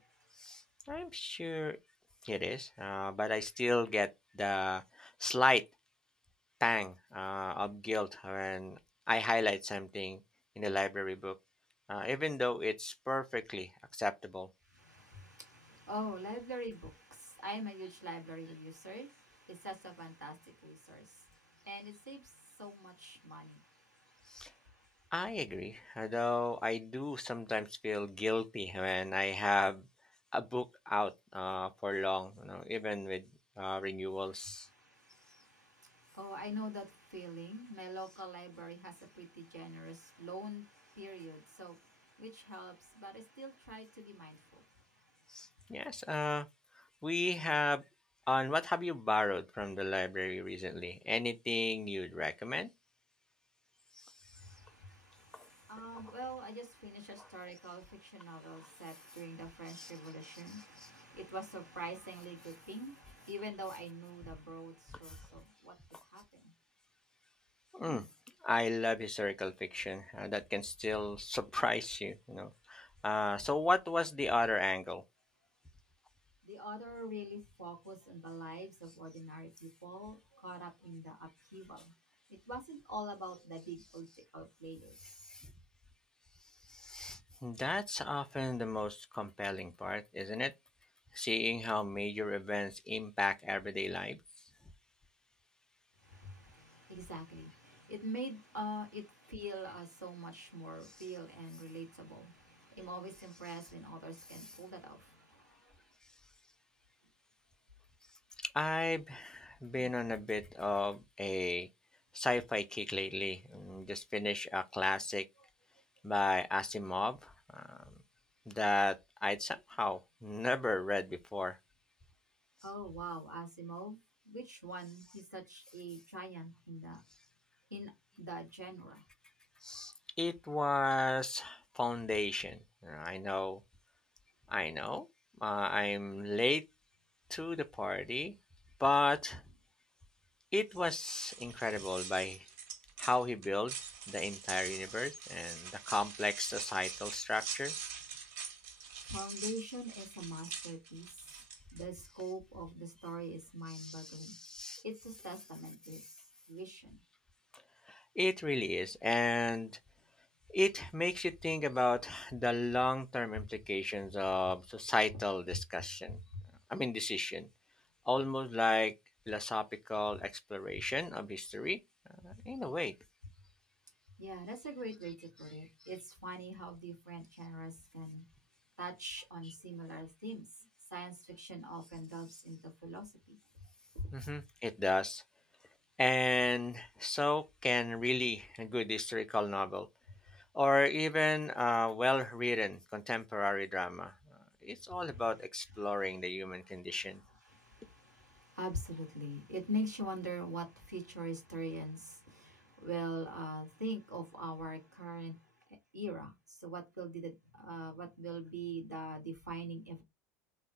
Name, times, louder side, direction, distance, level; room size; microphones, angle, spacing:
voice 1, 0.9-1.8 2.2-4.1 4.3-5.6 6.6-8.8 9.1-10.2 10.6-11.3 11.9-14.5 24.3-24.5 25.1-29.9 30.3-33.3 33.6-34.7 45.3-46.5 47.0-47.8 48.3-52.7 54.0-54.1 57.2-57.3 59.7-59.9 60.2-60.9 67.7-68.0 68.4-75.0 85.3-85.5 86.7-90.5 91.1-94.2 101.0-101.1 104.3-104.5 108.4-111.7 112.1-115.2 116.0-117.9 118.5-119.0 119.2-121.6 129.6-129.9 130.2-133.6 134.5-135.1 135.4-136.6 137.3-138.3 138.8-139.4 140.5-142.5 143.0-143.7 144.1-147.7 153.7-154.8 157.9-159.7 160.5-166.2 166.7-167.5 168.1-168.9 169.3-169.6 169.9-171.8 172.2-172.9 175.0-175.1 175.5-175.6 184.1-185.2 186.0-189.9 190.5-194.1 194.6-197.2, left 2 dB, 5° left, 0.4 m, -34 dB
voice 2, 14.7-21.3 21.6-23.7 24.1-24.6 34.8-44.6 54.4-65.7 66.1-66.5 67.9-68.1 76.4-81.9 82.5-84.1 84.3-84.9 96.0-105.7 109.8-109.9 122.6-124.0 124.3-127.0 127.7-127.9 128.2-129.0 149.1-151.1 151.7-154.3 154.8-156.0 156.5-157.0 166.3-166.4 174.2-178.2 178.8-180.5 180.9-183.4 183.9-184.1 197.5-205.4 205.9-210.0, right 1 dB, 90° right, 0.9 m, -44 dB
sound 1, 140.7-151.8, right 6 dB, 50° right, 1.0 m, -45 dB
3.4 x 2.2 x 2.4 m
figure-of-eight pair, 75°, 9 cm